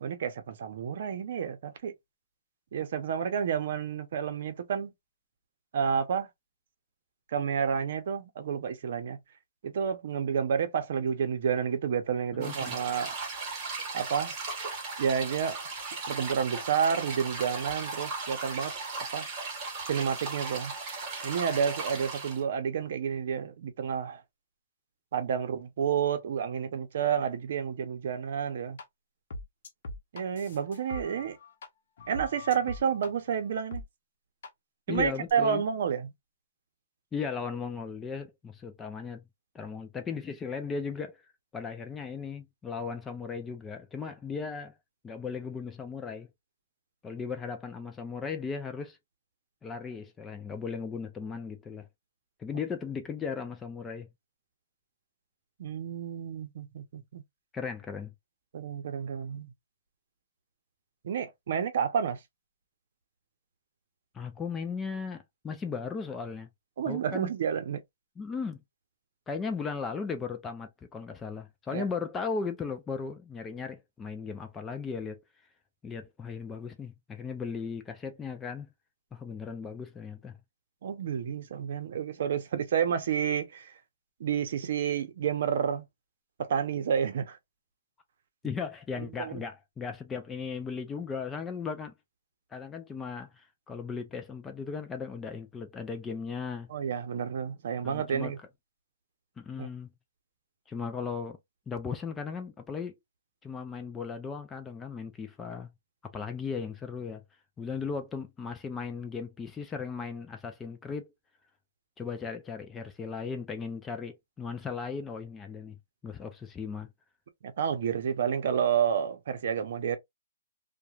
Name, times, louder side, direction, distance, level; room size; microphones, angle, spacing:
voice 1, 0.0-1.9 2.7-4.9 5.7-6.3 7.3-9.2 9.6-13.6 13.9-14.3 15.0-15.6 16.1-18.7 19.1-19.3 19.9-20.7 21.2-24.2 25.1-28.8 30.1-31.4 32.1-33.8 34.9-36.1 55.6-57.2 58.5-59.5 61.0-62.2 66.8-67.8 71.7-71.8 80.8-83.7 84.2-85.9 86.4-87.4 89.0-89.3 96.7-98.4 99.6-99.7 117.4-120.0, right 7 dB, 50° right, 0.7 m, -30 dB
voice 2, 12.3-12.8 34.9-35.6 37.1-39.2 39.5-41.2 41.5-44.7 45.0-46.3 47.0-49.0 49.6-51.9 52.4-54.1 57.5-58.1 64.1-66.5 66.9-67.3 68.2-68.6 69.3-75.2 75.8-78.7 79.1-80.4 88.4-91.9 92.5-96.7 97.8-98.3 99.4-99.9 100.7-101.4 101.7-102.9 103.4-105.7 106.1-107.2 107.6-111.1 112.0-115.8 116.0-116.9, left 5 dB, 10° left, 0.3 m, -37 dB
sound 1, 12.4-22.4, right 4 dB, 25° right, 1.1 m, -37 dB
sound 2, 28.8-28.9 29.3-31.7 32.0-33.1 33.7-33.8 34.4-34.5 34.9-35.3, left 2 dB, 55° left, 0.8 m, -41 dB
3.0 x 2.2 x 2.4 m
hypercardioid pair, 160°, 0 cm